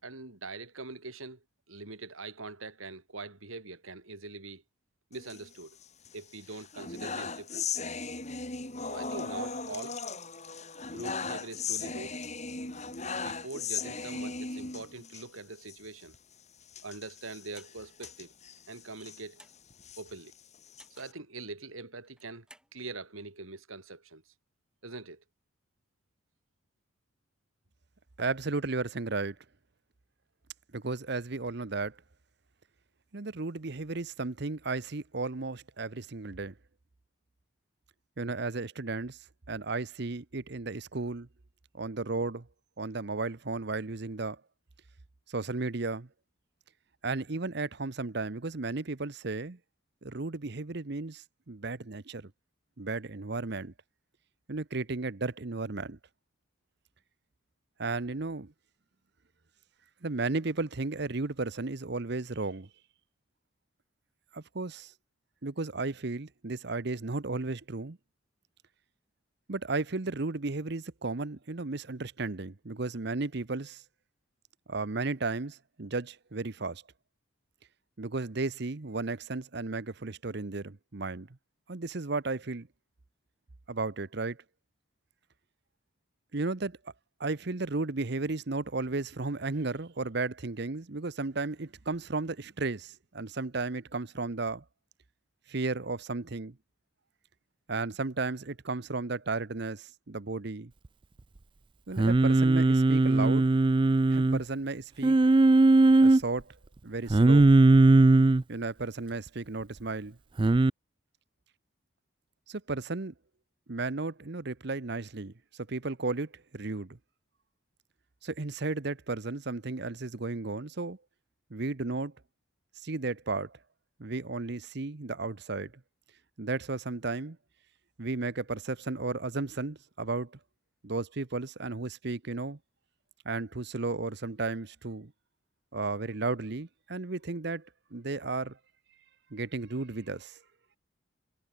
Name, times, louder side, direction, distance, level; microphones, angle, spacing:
voice 1, 0.0-4.6 5.1-5.8 6.1-7.8 8.8-10.0 10.9-16.2 16.8-18.3 18.7-19.5 20.0-20.3 20.9-22.5 22.7-24.2 24.8-25.2, right 3 dB, 90° right, 3.2 m, -43 dB
sound 1, 5.1-6.1 6.5-15.3 15.6-15.8 16.0-16.2 16.7-19.2 19.7-21.1, left 5 dB, 35° left, 4.2 m, -37 dB
sound 2, 17.6-17.7 18.0-18.3 18.8-19.6 20.8-21.2 22.0-22.7, right 1 dB, 5° right, 5.4 m, -55 dB
voice 2, 28.2-29.4 30.7-32.0 33.1-36.5 38.2-39.2 39.5-41.3 41.7-42.5 42.8-44.4 45.3-46.1 47.0-49.6 50.0-52.3 52.8-53.7 54.5-56.0 57.8-58.5 60.0-62.7 64.3-64.9 65.4-68.0 69.5-73.8 74.7-76.8 78.0-81.3 81.7-82.7 83.7-84.4 86.3-86.8 87.2-94.6 95.5-96.6 97.7-100.7 101.9-103.5 104.1-105.2 106.0-106.5 106.8-107.5 108.5-110.2 112.5-113.1 113.7-115.3 115.7-117.0 118.2-121.0 121.5-122.1 122.8-123.6 124.0-125.7 126.4-127.4 128.0-130.4 130.8-132.6 133.2-135.1 135.7-138.6 139.3-140.4, right 3 dB, 55° right, 0.9 m, -34 dB
Singing, 102.0-104.4 105.0-106.2 107.1-108.4 110.4-110.7, right 2 dB, 25° right, 0.4 m, -20 dB
head